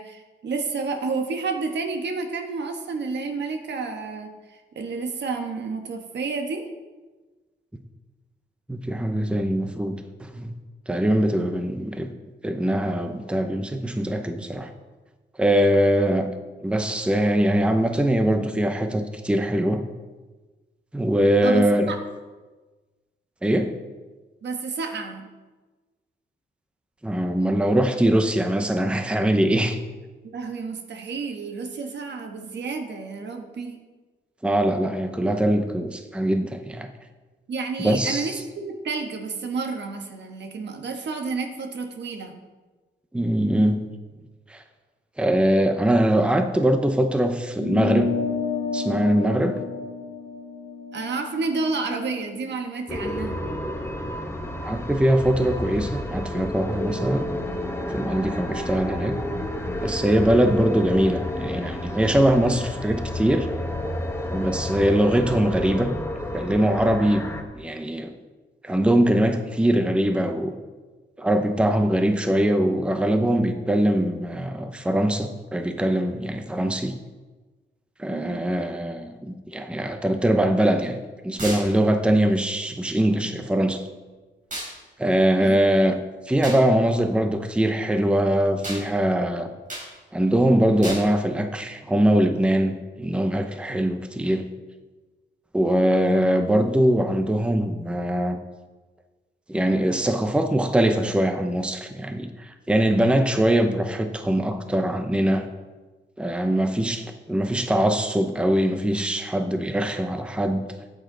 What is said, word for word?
لسه بقى، هو في حد تاني جه مكانها اصلا اللي هي الملكة اللي لسه متوفية دي؟ في حاجة تاني المفروض تقريبا بتبقى من ابنها بتاع بيمسك، مش متأكد بصراحة. آه بس آه، يعني عامة هي برضو فيها حتت كتير حلوة و اه بس ايه. بس ساقعة. آه، امال لو رحتي روسيا مثلا هتعملي ايه؟ لهوي مستحيل، روسيا ساقعة بزيادة يا ربي. اه لا لا، هي كلها تلج ساقعة جدا يعني. يعني انا نفسي بس اشوف التلج بس مرة مثلا، لكن ما اقدرش اقعد هناك فترة طويلة. م- آه انا قعدت برضو فترة في المغرب. تسمعي عن المغرب؟ انا عارفة ان الدولة عربية، دي معلوماتي عنها. قعدت فيها فترة كويسة، قعدت فيها شهر مثلا، عشان والدي كان بيشتغل هناك. بس هي بلد برضو جميلة يعني، هي شبه مصر في حاجات كتير، بس هي لغتهم غريبة، بيتكلموا عربي يعني، عندهم كلمات كتير غريبة، والعربي بتاعهم غريب شوية، وأغلبهم بيتكلم آه، فرنسا، بيتكلم يعني فرنسي. آه، يعني تلات أرباع البلد يعني بالنسبة لهم اللغة التانية مش مش إنجلش، هي فرنسا. آه، فيها بقى مناظر برضو كتير حلوة فيها. عندهم برضو أنواع في الأكل، هما ولبنان عندهم أكل حلو كتير. وبرضو عندهم آه، يعني الثقافات مختلفة شوية عن مصر يعني. يعني البنات شوية براحتهم أكتر عننا. آه، مفيش مفيش تعصب قوي، مفيش حد بيرخم على حد.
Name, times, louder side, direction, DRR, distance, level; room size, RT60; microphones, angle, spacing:
voice 1, 0.0-6.7 21.4-22.0 24.4-25.3 30.2-33.8 37.5-42.4 50.9-53.5 78.1-78.5 85.3-85.6, right 4 dB, 70° right, 5 dB, 1.4 m, -30 dB
voice 2, 8.7-10.5 10.9-12.1 12.4-14.7 15.4-16.3 16.6-19.8 20.9-21.9 23.4-23.7 27.0-29.8 34.4-36.9 37.8-38.4 43.1-43.8 44.5-44.6 45.2-48.1 48.7-49.6 54.6-57.3 57.9-59.2 59.8-63.5 64.3-65.9 66.3-67.3 67.5-68.1 68.6-70.5 71.2-77.0 78.0-81.0 81.2-83.8 85.0-86.0 86.3-89.5 90.1-94.5 95.5-98.4 99.5-105.5 106.2-110.7, right 1 dB, 5° right, 7 dB, 0.8 m, -22 dB
sound 1, 47.6-52.4, left 5 dB, 85° left, 1.4 m, -31 dB
sound 2, 52.9-67.4, left 1 dB, 15° left, 1.1 m, -30 dB
sound 3, 81.4-81.7 84.5-84.7 86.4-86.6 88.6-88.8 89.7-89.9 90.8-91.1, right 1 dB, 45° right, 3.7 m, -32 dB
13.5 x 8.9 x 3.9 m, 1.3 s
wide cardioid pair, 125°, 19 cm